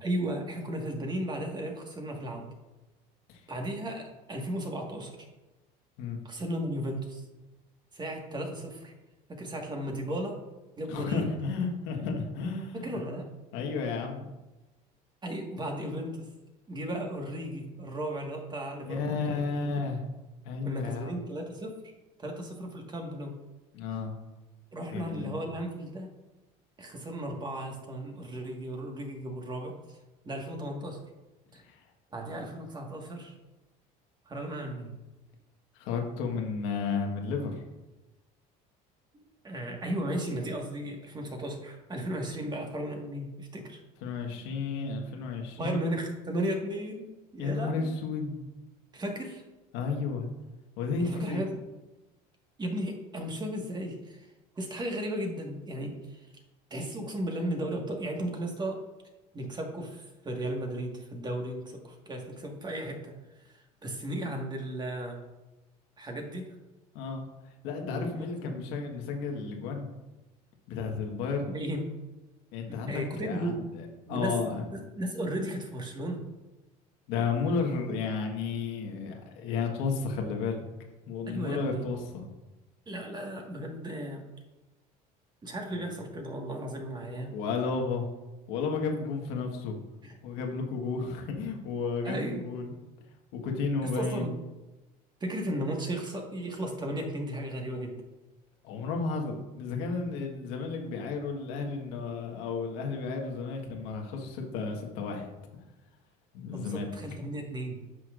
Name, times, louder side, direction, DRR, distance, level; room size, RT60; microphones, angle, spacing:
voice 1, 0.0-2.5 3.5-5.3 6.2-7.2 7.9-8.9 9.3-10.4 10.8-11.3 12.7-13.3 15.2-16.3 16.7-19.4 19.8-19.9 20.6-21.8 22.2-23.4 24.7-26.1 26.8-30.0 30.2-31.0 31.5-31.6 32.1-33.4 34.2-34.9 39.1-43.8 45.6-47.9 48.9-49.4 51.0-51.6 52.6-54.3 54.6-56.3 56.7-58.8 59.3-65.2 66.0-66.5 67.8-68.5 71.5-71.9 72.7-73.6 74.1-74.4 74.7-76.3 81.3-81.8 82.9-84.2 85.4-87.3 90.0-90.2 92.0-92.4 93.9-94.3 95.2-98.0 106.5-107.8, right 1 dB, 25° right, 1 dB, 1.6 m, -35 dB
voice 2, 10.9-13.0 13.5-14.3 18.8-20.1 20.4-21.1 23.7-24.2 24.9-25.4 31.6-31.8 35.7-37.6 44.0-45.8 47.4-48.5 49.7-50.3 50.8-51.4 66.9-67.2 67.6-69.9 70.7-71.5 72.5-74.6 77.1-80.6 81.1-82.2 85.7-85.8 87.3-88.1 88.5-89.8 90.2-92.6 93.3-94.2 98.6-105.6 106.3-106.9, left 4 dB, 75° left, 2 dB, 1.5 m, -32 dB
9.6 x 6.0 x 2.5 m, 1.1 s
supercardioid pair, 100°, 18 cm